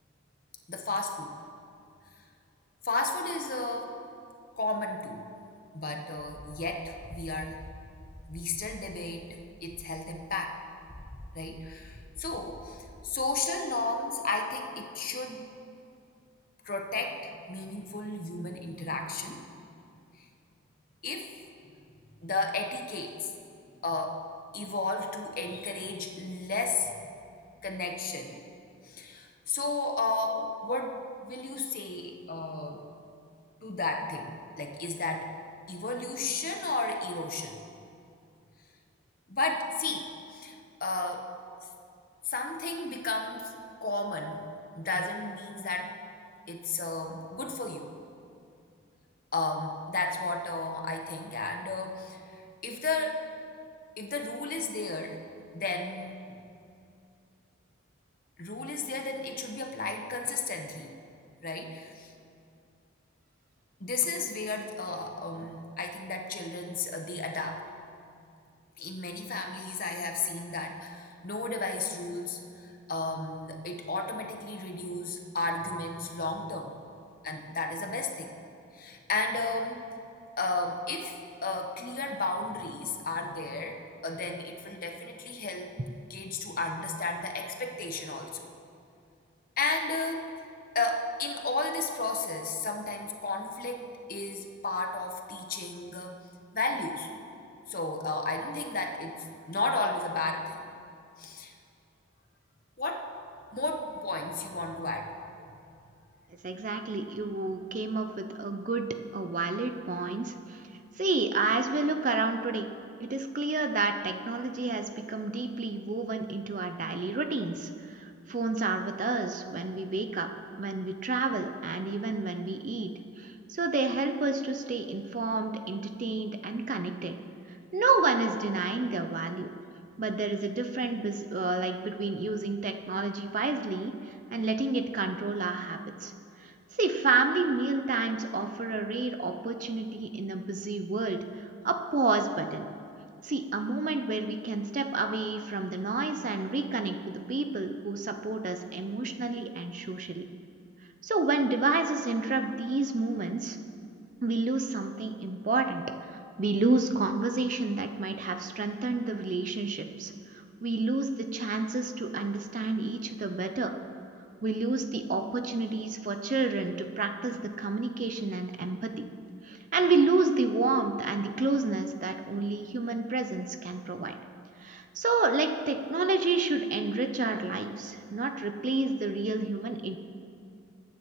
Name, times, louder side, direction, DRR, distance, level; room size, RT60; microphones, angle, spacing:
voice 1, 0.7-1.3 2.8-3.9 4.6-5.2 5.7-7.6 8.3-9.3 9.6-10.6 11.3-15.5 16.6-19.4 20.2-20.3 21.0-21.3 22.2-23.3 23.8-24.2 24.5-26.9 27.6-28.4 28.8-32.8 33.6-35.3 35.7-37.6 39.3-40.5 40.8-41.3 42.3-43.5 43.8-44.5 44.7-45.9 46.5-47.9 49.3-52.2 52.6-53.2 54.0-55.2 55.5-56.2 58.4-61.0 61.4-62.1 63.8-67.6 68.8-76.7 77.2-78.3 78.7-79.8 80.4-81.1 81.4-85.7 86.1-88.5 89.6-90.3 90.7-96.1 96.5-97.1 97.7-100.6 101.2-101.5 102.8-103.1 103.5-105.1, left 3 dB, 45° left, 3 dB, 1.1 m, -33 dB
sound 1, 6.2-13.1, left 1 dB, 10° left, 0.5 m, -49 dB
voice 2, 106.4-108.9 109.1-110.6 111.0-112.7 113.0-120.3 120.6-122.9 123.2-127.1 127.7-129.5 130.0-136.1 136.4-142.7 143.2-150.2 151.0-153.6 154.2-163.7 164.4-169.1 169.4-174.1 174.6-180.0, right 3 dB, 40° right, 7 dB, 0.5 m, -30 dB
21.5 x 9.3 x 3.1 m, 2.5 s
head